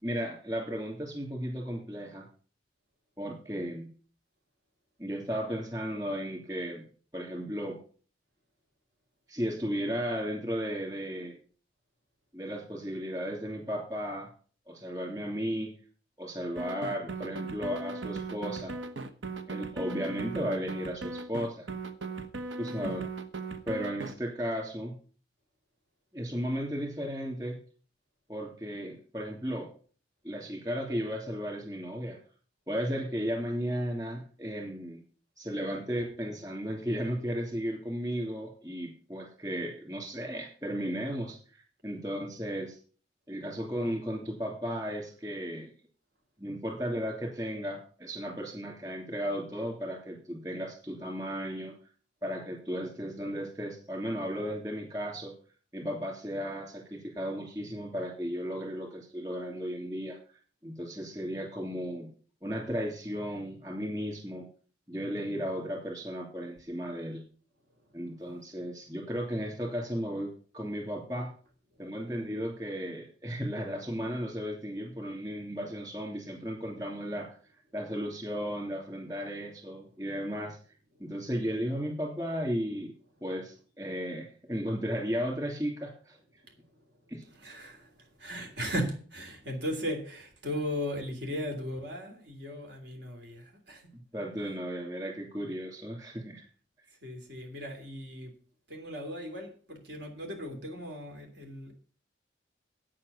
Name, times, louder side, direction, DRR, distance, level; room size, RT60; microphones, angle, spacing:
voice 1, 0.0-2.3 3.2-3.9 5.0-6.8 7.1-7.8 9.3-11.4 12.3-14.3 14.7-15.7 16.2-18.7 19.5-21.7 22.6-23.0 23.7-24.9 26.1-27.6 28.3-29.7 30.2-32.2 32.7-35.0 35.4-42.8 43.3-45.7 46.4-51.8 52.2-55.3 55.7-60.2 60.6-62.1 62.4-64.5 64.9-67.2 67.9-71.3 71.8-77.4 77.7-80.6 81.0-82.9 83.2-86.2 87.1-87.2 94.1-96.4, equal, 20° right, 1 dB, 3.0 m, -35 dB
sound 1, 16.6-24.1, right 3 dB, 85° right, 1.2 m, -38 dB
voice 2, 86.4-86.8 87.3-93.9 97.0-98.3 98.7-101.7, equal, 70° right, 2 dB, 3.2 m, -37 dB
9.0 x 8.6 x 6.9 m, 0.42 s
head